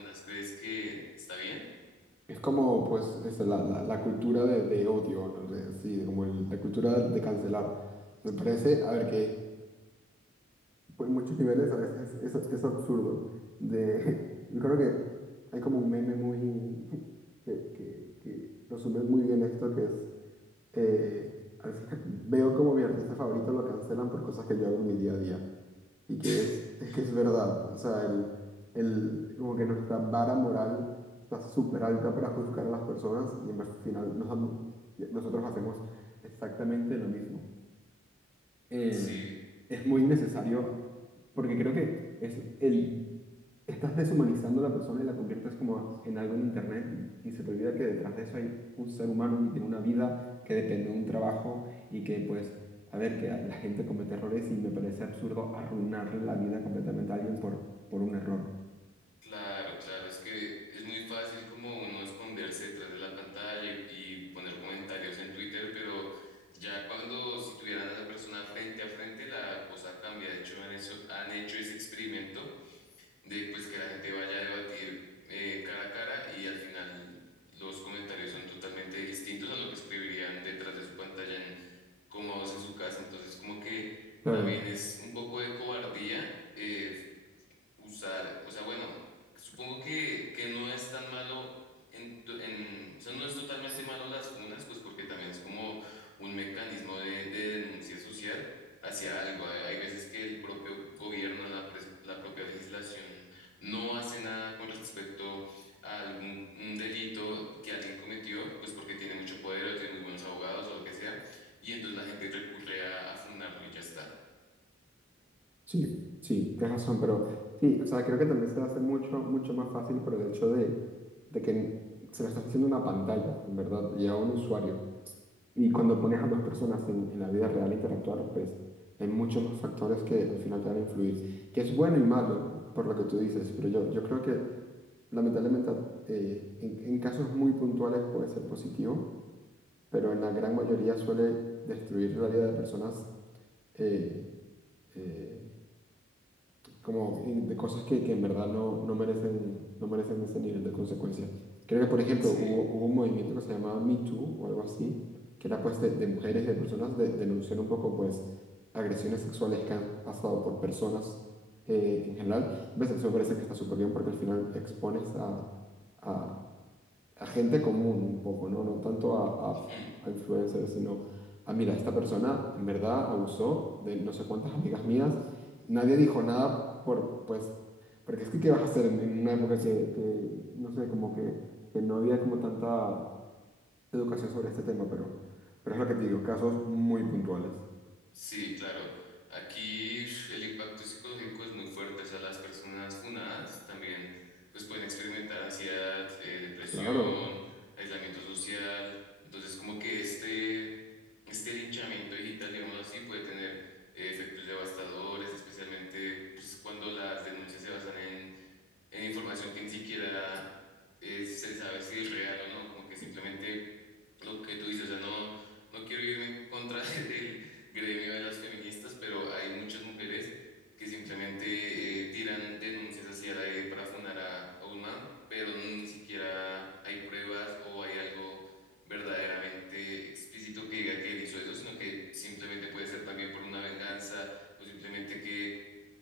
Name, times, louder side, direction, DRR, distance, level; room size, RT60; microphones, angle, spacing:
voice 1, 0.0-1.7 26.2-26.5 26.9-27.0 38.9-39.3 59.2-74.9 75.2-77.1 77.5-81.8 82.1-86.3 86.6-87.0 87.8-89.0 89.3-91.5 91.9-98.4 98.8-114.1 152.2-152.5 169.7-169.9 188.1-194.0 194.5-198.9 199.3-200.7 201.3-203.5 203.9-208.5 208.9-210.5 211.0-213.6 214.2-220.3 220.8-228.4 228.8-235.5, left 2 dB, 70° left, -4 dB, 2.9 m, -40 dB
voice 2, 2.3-7.7 8.2-9.3 11.0-13.2 13.6-14.2 14.5-15.0 15.5-17.0 17.5-18.4 18.7-19.9 20.7-21.3 21.6-25.4 26.1-26.5 26.8-28.2 28.7-30.8 31.3-34.6 35.0-35.8 36.4-37.4 38.7-39.2 39.7-40.7 41.4-43.0 43.7-51.6 51.9-52.5 52.9-57.6 57.9-58.5 84.2-84.6 115.7-115.9 116.2-117.4 117.6-120.7 121.3-121.7 122.1-124.8 125.6-128.5 129.0-134.4 135.1-135.8 136.1-139.0 139.9-141.4 141.6-143.0 143.7-144.2 144.9-145.5 146.6-151.3 151.7-154.9 155.4-158.2 158.7-161.1 161.7-165.4 166.0-166.3 167.2-169.6 170.0-171.0 171.5-175.2 175.7-176.6 176.8-177.5 178.1-181.3 181.7-183.0 183.9-185.1 185.6-187.5 196.7-197.2, equal, 10° right, -1 dB, 1.0 m, -31 dB
15.5 x 8.5 x 2.3 m, 1.2 s
head